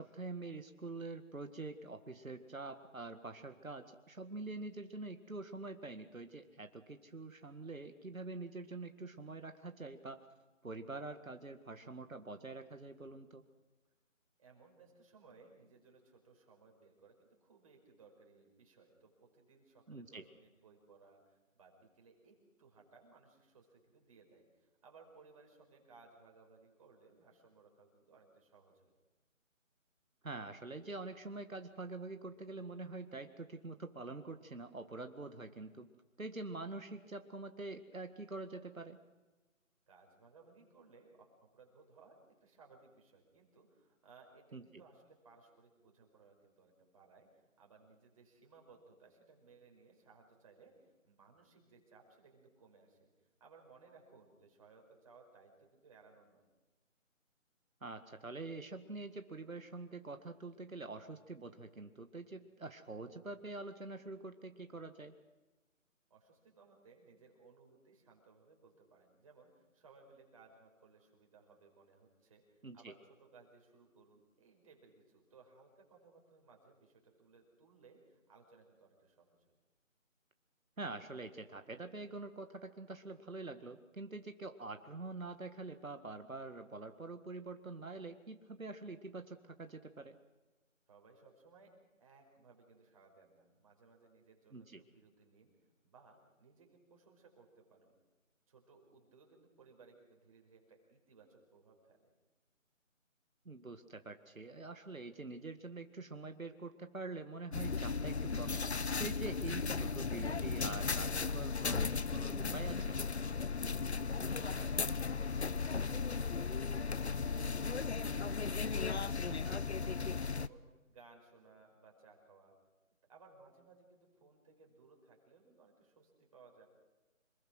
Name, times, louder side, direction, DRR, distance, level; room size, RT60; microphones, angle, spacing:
voice 1, 0.0-10.2 10.6-13.4 19.9-20.2 30.2-35.9 36.2-39.0 44.5-44.6 57.8-65.1 72.6-72.9 80.8-90.2 94.5-94.8 103.5-108.6 109.0-113.0 119.3-119.6, right 3 dB, 80° right, 7 dB, 2.0 m, -46 dB
voice 2, 14.4-29.0 39.9-53.1 53.4-56.5 66.1-79.6 90.9-91.7 92.0-98.0 98.5-102.1 113.8-115.4 118.6-122.6 123.1-126.7, right 4 dB, 25° right, 1 dB, 5.0 m, -62 dB
sound 1, 107.5-120.5, left 5 dB, 55° left, 0.8 m, -36 dB
27.0 x 21.0 x 6.3 m, 1.2 s
figure-of-eight pair, 160°, 40 cm